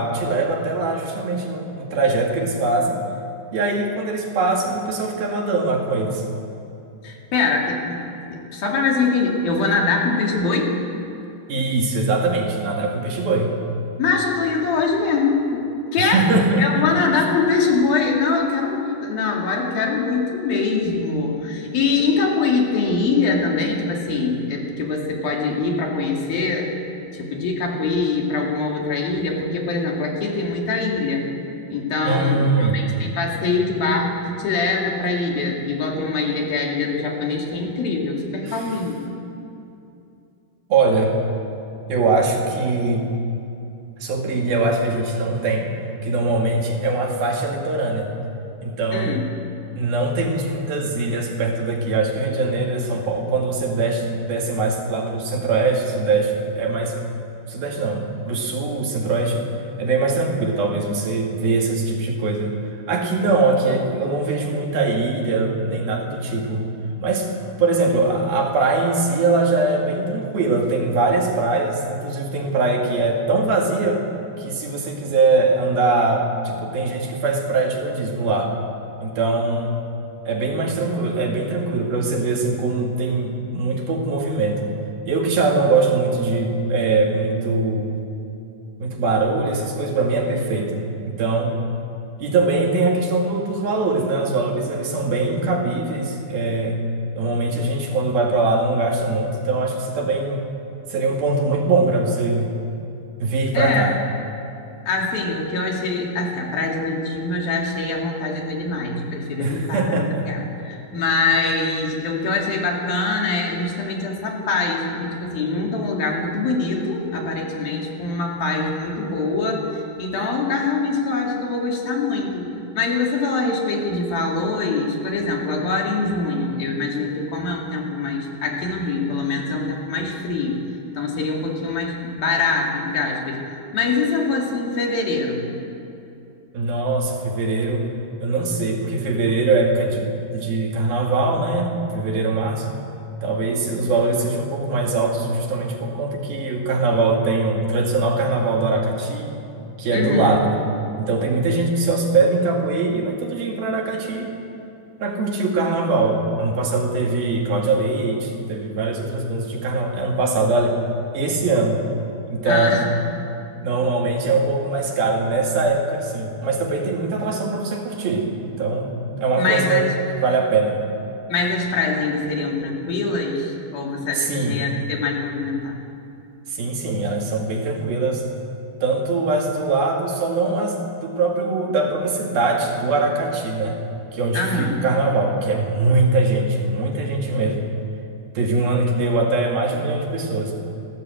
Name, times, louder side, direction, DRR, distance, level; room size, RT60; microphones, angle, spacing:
voice 1, 0.0-3.0 3.5-6.2 11.5-13.5 16.0-16.9 32.0-33.0 38.4-38.8 40.7-41.2 41.9-43.1 44.0-45.7 46.0-48.1 48.6-49.2 49.8-57.0 57.5-59.5 59.8-62.6 62.9-66.6 67.0-67.3 67.6-74.0 74.4-78.5 79.0-79.7 80.3-84.7 85.1-88.0 88.8-91.5 92.2-96.8 97.2-100.4 100.9-102.5 103.2-104.0 109.4-110.3 136.5-137.9 138.2-142.8 143.2-149.3 149.8-150.6 151.0-154.3 155.0-160.8 161.1-161.8 162.3-162.8 163.6-168.3 168.6-168.9 169.2-169.9 170.2-170.8 174.2-174.7 176.5-178.2 178.8-183.8 184.1-187.7 188.4-190.5, right 3 dB, 70° right, 0 dB, 4.2 m, -22 dB
voice 2, 7.0-8.0 8.2-10.8 14.0-15.6 15.9-16.2 16.6-26.7 27.1-31.2 31.7-39.0 48.9-49.2 103.5-103.9 104.9-122.5 122.8-130.6 130.9-133.4 133.7-135.5 149.9-150.3 162.4-162.9 169.4-169.9 171.3-175.8 184.3-184.8, left 4 dB, 70° left, 0 dB, 4.3 m, -23 dB
29.5 x 13.0 x 8.0 m, 2.7 s
omnidirectional pair, 4.4 m